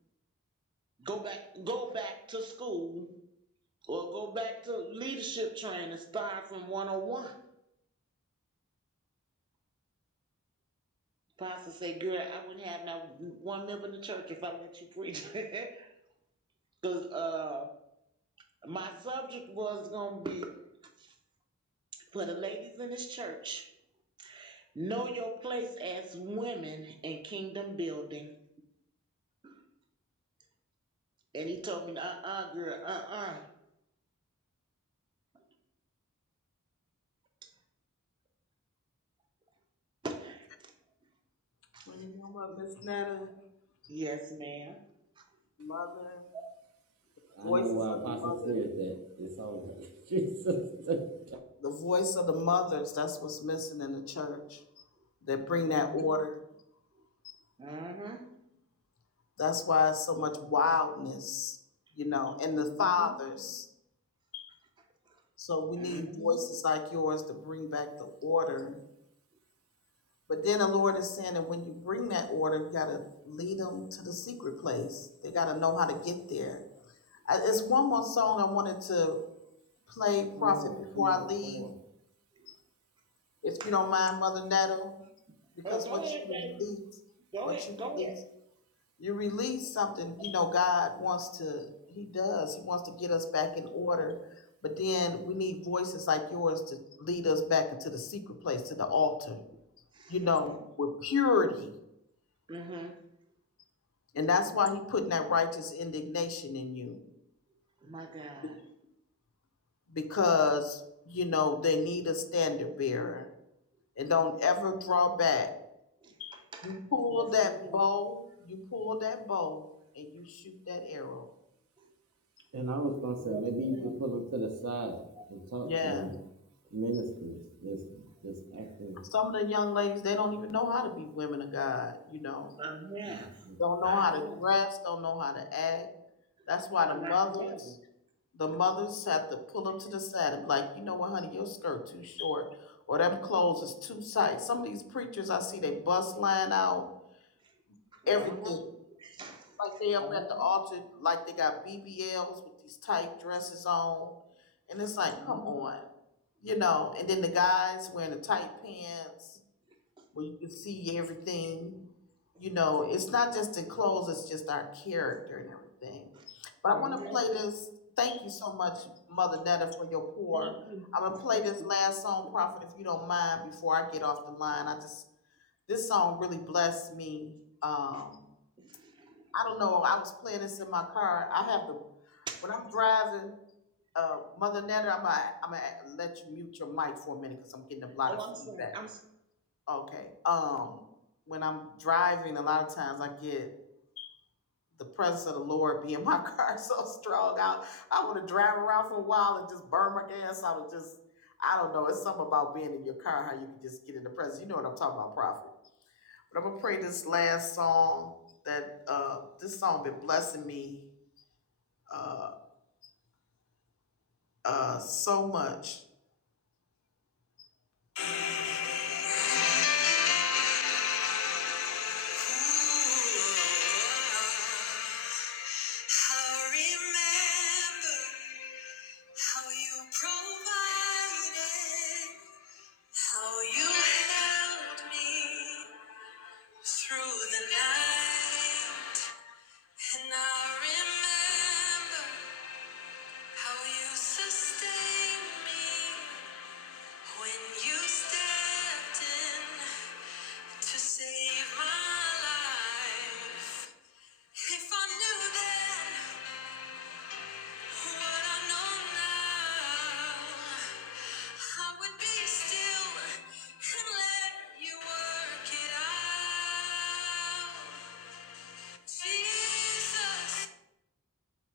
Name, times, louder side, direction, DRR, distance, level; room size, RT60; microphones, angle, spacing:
voice 1, 1.0-3.1 3.8-7.4 11.4-15.9 16.8-17.7 18.6-20.5 21.0-21.1 22.1-23.7 24.2-28.3 29.4-29.6 31.3-33.4 37.4-37.5 40.0-40.7 41.7-42.0 43.9-44.8 46.3-46.5 55.6-56.1 57.6-58.3 62.5-63.1 65.8-66.4 82.4-82.5 83.6-83.7 85.6-86.6 87.3-88.2 99.9-100.4 102.5-103.0 107.8-108.6 116.0-116.8 117.1-117.8 121.8-121.9 123.2-123.9 125.2-125.3 132.6-133.5 133.8-134.4 136.9-137.7 147.9-148.6 149.0-150.5 155.1-155.6 165.1-165.2 166.1-166.2 166.7-167.2 170.3-170.8 171.3-171.5 174.5-174.6 177.9-178.0 178.6-179.2 182.3-182.4 187.9-189.0, right 2 dB, 20° right, 4 dB, 0.4 m, -39 dB
voice 2, 41.9-43.3 45.6-46.3 47.4-48.6 51.6-54.6 55.2-56.4 59.4-61.6 62.0-63.7 64.3-64.5 65.4-68.8 70.3-76.6 77.2-79.2 79.9-81.7 82.5-82.6 83.4-85.0 85.7-86.8 87.4-87.5 88.0-88.1 89.0-94.1 94.6-99.4 100.1-101.7 104.1-107.0 109.9-110.8 111.1-113.3 114.0-115.5 116.2-116.4 116.6-119.6 119.9-121.3 125.6-126.1 129.1-132.5 133.6-135.9 136.5-137.5 138.3-146.9 148.1-148.7 149.6-154.1 154.7-155.9 156.4-159.4 160.1-161.8 162.4-167.6 168.0-170.5 170.9-175.0 175.7-177.3 177.6-178.2 179.3-181.8 182.4-183.4 183.9-188.1 188.6-188.7 189.7-190.8 191.3-193.5 194.0-194.1 195.0-200.9 201.4-205.4 206.1-208.1 208.5-210.8 211.9-212.3 214.4-215.8 218.0-253.7 254.3-270.5, left 5 dB, 65° left, 8 dB, 0.5 m, -31 dB
voice 3, 47.3-51.0 51.3-51.4 80.4-81.7 122.5-125.0 125.3-126.1 126.7-129.0 133.1-133.6, right 2 dB, 90° right, 6 dB, 0.6 m, -35 dB
4.0 x 2.9 x 4.4 m, 0.80 s
head